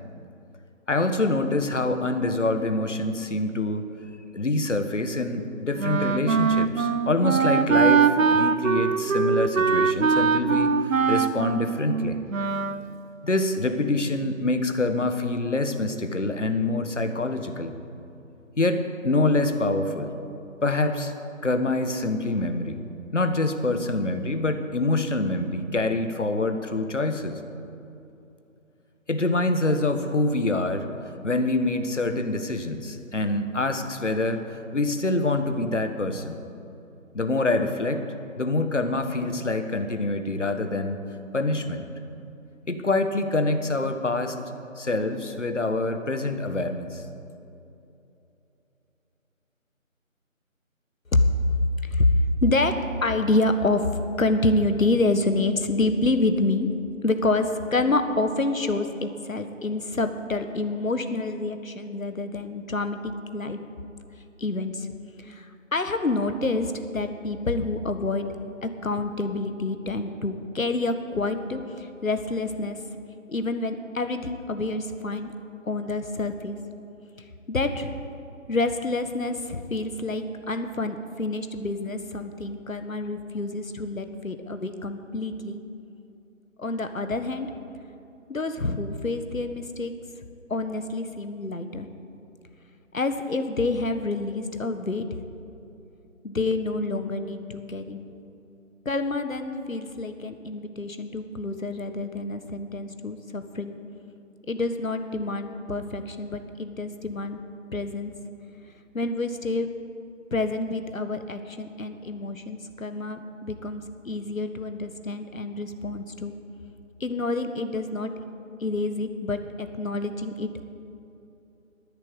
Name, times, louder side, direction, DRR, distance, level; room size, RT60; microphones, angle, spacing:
voice 1, 0.9-3.9 4.3-12.2 13.2-17.7 18.6-20.1 20.6-21.1 21.4-22.8 23.1-27.4 29.1-30.9 31.2-36.4 37.1-38.0 38.4-41.0 41.3-41.9 42.7-44.3 44.8-47.0, left 2 dB, 60° left, 7 dB, 1.4 m, -25 dB
Wind instrument woodwind instrument, 5.8-12.9, right 5 dB, 75° right, 0.8 m, -22 dB
voice 2, 52.4-53.9 54.2-56.7 57.0-63.6 64.4-64.9 65.2-68.3 68.6-72.8 73.3-75.3 75.6-76.6 77.5-77.9 78.5-85.6 86.6-87.5 88.3-89.9 90.5-91.9 92.9-95.0 96.2-98.0 98.8-103.7 104.5-107.4 107.7-108.1 108.9-109.7 110.3-116.3 117.0-118.1 118.6-120.6, left 2 dB, 75° left, 8 dB, 1.5 m, -27 dB
13.0 x 11.0 x 8.2 m, 2.9 s
figure-of-eight pair, 175°, 41 cm